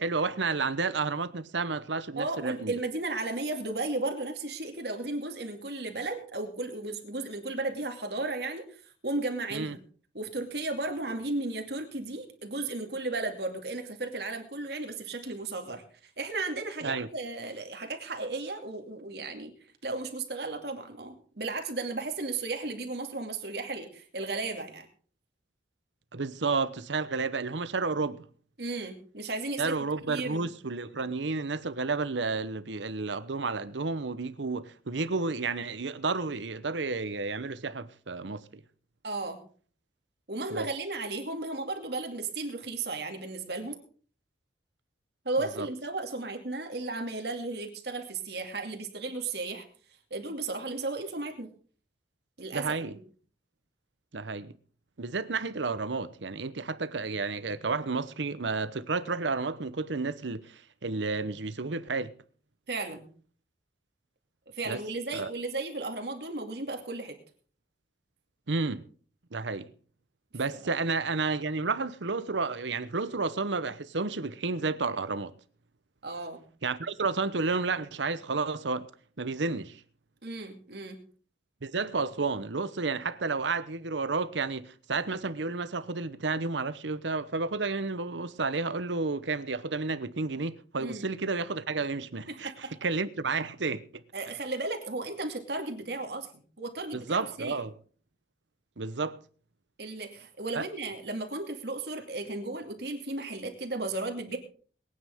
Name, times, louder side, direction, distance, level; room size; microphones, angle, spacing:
voice 1, 0.0-2.7 9.5-9.8 16.8-17.1 26.1-28.2 29.6-38.6 40.5-40.7 45.5-45.7 52.5-52.9 54.1-54.5 55.0-62.1 64.7-64.8 65.1-65.3 68.5-68.8 69.3-69.7 70.3-75.3 76.6-78.9 79.2-79.8 81.6-93.8 96.9-97.7 98.8-99.2 100.5-100.6, right 4 dB, 90° right, 0.9 m, -31 dB
voice 2, 2.2-8.8 9.0-9.8 10.1-15.8 16.2-19.5 19.8-24.9 28.6-29.8 30.1-30.5 39.0-39.4 40.3-43.8 45.2-49.6 50.1-51.5 52.4-53.0 62.7-63.1 64.5-67.2 70.5-70.8 76.0-76.4 80.2-81.0 90.8-91.1 92.3-92.7 94.1-97.6 99.8-104.4, right 2 dB, 65° right, 2.4 m, -35 dB
22.5 x 9.5 x 3.6 m
head